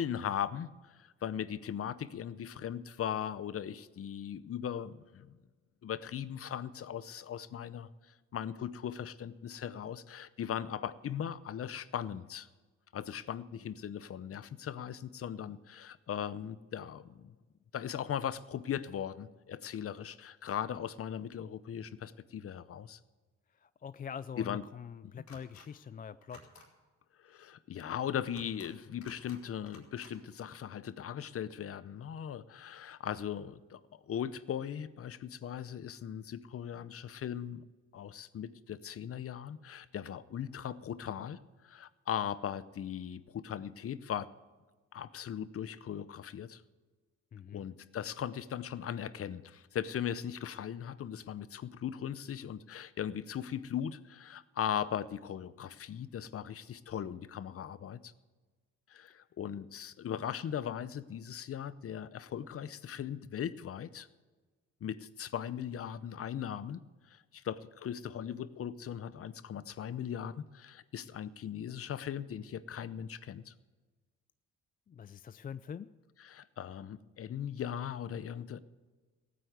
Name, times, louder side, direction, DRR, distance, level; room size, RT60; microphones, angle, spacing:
voice 1, 0.0-5.3 5.8-12.5 12.9-17.3 17.7-23.0 24.4-24.6 27.2-33.8 34.1-37.6 37.9-41.4 41.6-44.3 44.9-46.6 47.5-58.1 58.9-64.1 64.8-73.5 76.2-78.6, left 9 dB, 50° left, 16 dB, 0.7 m, -39 dB
voice 2, 23.6-26.4 47.3-47.7 74.9-75.9, left 7 dB, 30° left, 15 dB, 0.4 m, -44 dB
sound 1, 25.3-25.7 26.2-26.7 28.2-28.7 29.0-29.4 29.7-30.1, left 3 dB, 65° left, 4.1 m, -54 dB
16.0 x 9.4 x 8.1 m, 1.4 s
cardioid pair, 90°, 30 cm